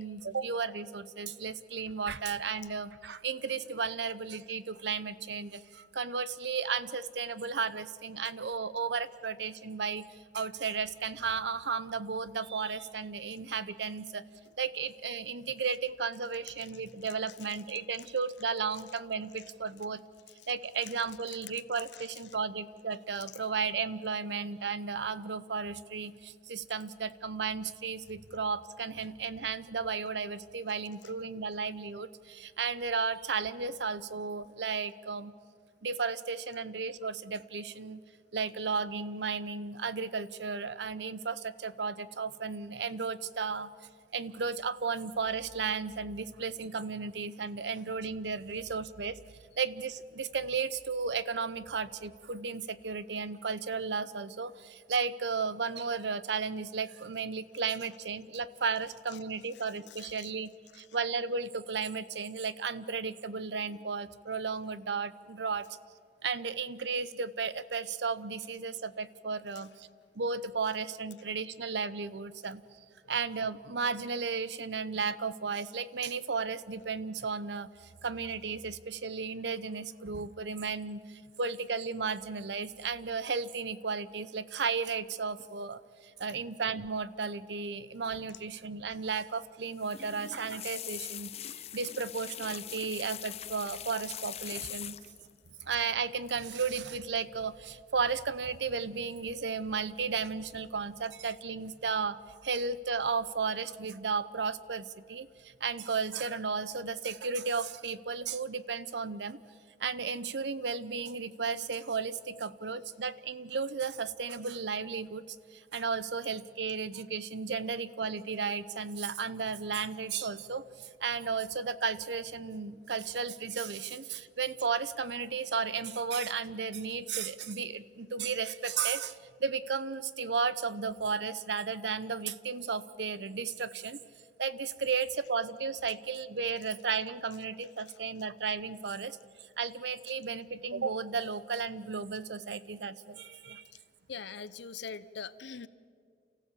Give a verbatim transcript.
fewer resources, less clean water, and uh, increased vulnerability to climate change. Conversely, unsustainable harvesting and o- overexploitation by outsiders can ha- harm the both the forest and the inhabitants. Like it, uh, integrating conservation with development, it ensures the long-term benefits for both. Like example, reforestation projects that uh, provide employment and uh, agroforestry systems that combines trees with crops can hen- enhance the biodiversity while improving the livelihoods. And there are challenges also, like um, deforestation and resource depletion, like logging, mining, agriculture, and infrastructure projects often enroach the encroach upon forest lands and displacing communities and eroding their resource base. Like this this can lead to economic hardship, food insecurity, and cultural loss also. Like uh, one more uh, challenge is like mainly climate change. Like forest communities are especially vulnerable to climate change, like unpredictable rainfalls, prolonged drought, droughts, and increased pe- pests of diseases affect for uh, both forest and traditional livelihoods. Um, and uh, marginalization and lack of voice, like many forests depends on uh, communities, especially indigenous group remain politically marginalized. And uh, health inequalities, like high rates of uh, uh, infant mortality, malnutrition, and lack of clean water or sanitization disproportionality affect for forest population. I, I can conclude it with like uh, forest community well-being is a multi-dimensional concept that links the health of forest with the prosperity and culture and also the security of people who depends on them. And ensuring well-being requires a holistic approach that includes the sustainable livelihoods and also healthcare, education, gender equality rights, and la- under land rights also, and also the culturation cultural preservation. When forest communities are empowered and their needs be, to be respected, they become stewards of the forest rather than the victims of their destruction. Like this creates a positive cycle where uh, thriving communities sustain the thriving forest, ultimately benefiting both the local and global societies as well. Yeah. Yeah, as you said, uh,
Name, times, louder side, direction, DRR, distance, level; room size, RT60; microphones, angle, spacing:
voice 1, 0.0-10.0 10.3-14.2 14.6-20.0 20.5-35.3 35.8-38.0 38.3-43.7 44.1-49.2 49.6-60.5 60.8-65.7 66.2-69.9 70.2-72.6 73.1-77.7 78.0-85.8 86.2-95.0 95.7-109.4 109.8-115.2 115.7-129.2 129.4-134.0 134.4-139.2 139.6-143.6, right 5 dB, 80° right, 17 dB, 0.8 m, -34 dB
voice 2, 60.0-60.3 144.1-145.7, left 6 dB, 85° left, 16 dB, 0.7 m, -42 dB
sound 1, 89.7-95.3 96.3-96.6 96.8-97.2 98.3-98.9 99.2-99.8 100.3-100.6 101.0-101.1, left 11 dB, 35° left, 0.5 m, -43 dB
29.0 x 15.0 x 8.4 m, 2.2 s
head